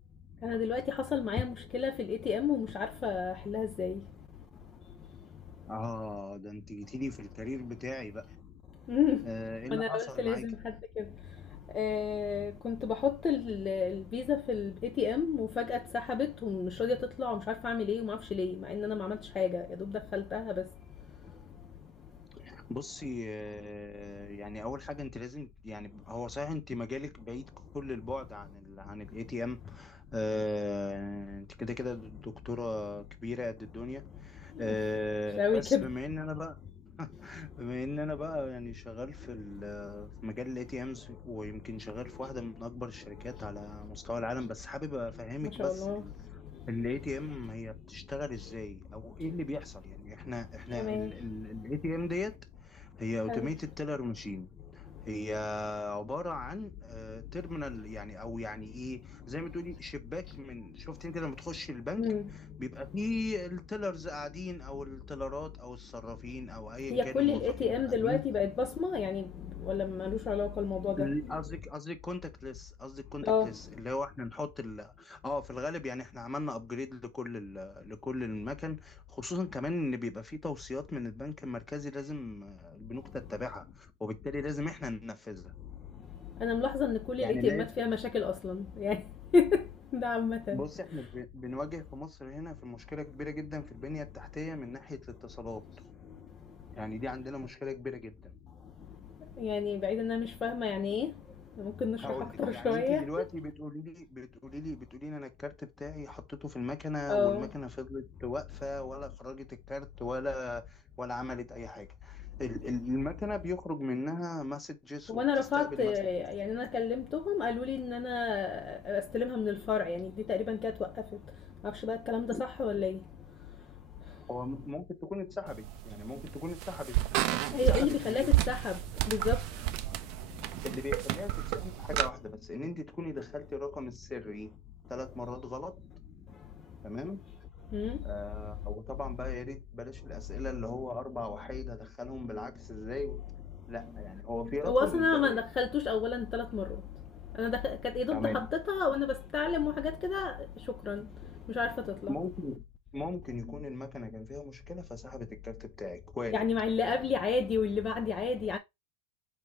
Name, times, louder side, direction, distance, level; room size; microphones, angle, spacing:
voice 1, 0.4-4.0 8.9-9.3 9.7-11.1 11.7-20.7 34.6-34.8 35.4-35.9 45.4-46.0 50.7-51.1 53.3-53.5 62.0-62.3 66.9-69.3 69.6-71.1 73.2-73.5 86.4-89.0 89.3-89.6 89.9-90.6 99.4-101.1 101.6-103.2 107.1-107.5 115.1-120.9 121.6-123.0 127.5-128.8 129.1-129.4 137.7-138.0 144.6-146.8 147.4-150.5 150.8-151.1 151.5-152.2 156.3-158.6, left 6 dB, 25° left, 0.5 m, -31 dB
voice 2, 5.7-8.2 9.2-10.4 22.3-27.4 27.7-36.6 37.0-46.1 46.7-52.3 52.6-62.0 62.3-68.2 71.0-85.5 87.2-87.7 90.5-95.7 96.8-98.3 102.0-115.2 115.5-116.0 122.3-122.4 124.3-128.3 130.6-134.5 134.9-135.8 136.8-137.2 138.0-143.2 143.7-145.4 148.1-148.5 152.1-152.6 152.9-156.5 156.9-157.1, left 2 dB, 10° left, 0.9 m, -38 dB
sound 1, 125.5-132.1, right 16 dB, 55° right, 0.5 m, -31 dB
4.6 x 3.3 x 3.1 m
hypercardioid pair, 110°, 0 cm